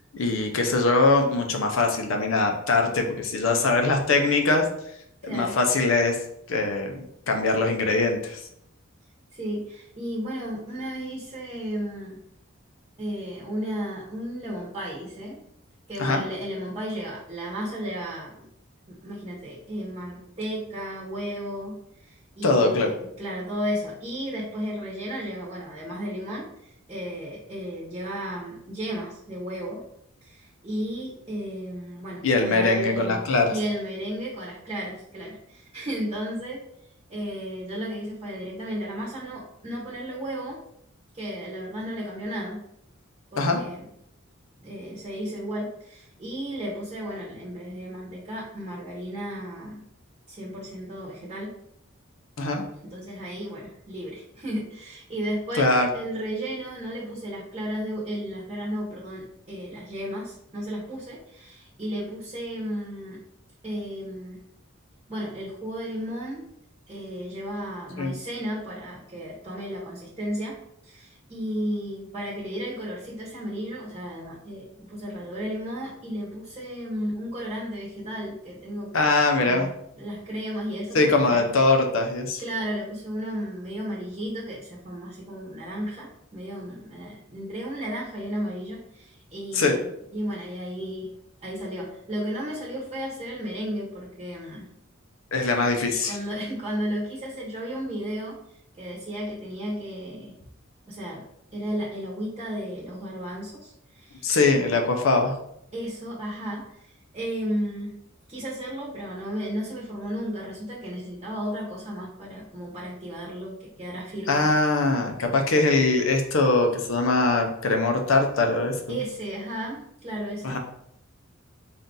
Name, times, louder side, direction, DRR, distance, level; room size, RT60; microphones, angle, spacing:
voice 1, 0.1-4.6 5.2-6.2 6.5-8.4 16.0-16.2 22.4-22.9 32.2-33.5 43.4-43.6 52.4-52.6 55.5-55.9 68.0-68.1 78.9-79.7 80.9-82.4 89.5-89.8 95.3-96.2 104.2-105.3 114.3-119.0 120.4-120.6, left 3 dB, 70° left, 3 dB, 0.6 m, -22 dB
voice 2, 5.2-5.6 9.3-12.2 13.0-15.4 15.9-18.5 18.9-29.8 30.2-33.2 33.5-36.6 37.1-40.6 41.1-42.6 43.3-43.8 44.6-49.8 50.3-51.5 52.8-63.2 63.6-64.4 65.1-66.4 66.9-70.6 70.8-79.7 80.0-81.4 82.4-91.1 91.4-94.6 96.0-98.4 98.8-100.3 100.9-101.2 101.5-104.3 105.7-107.9 108.3-114.5 118.9-120.6, equal, 25° right, -5 dB, 0.9 m, -34 dB
4.0 x 2.5 x 3.7 m, 0.75 s
head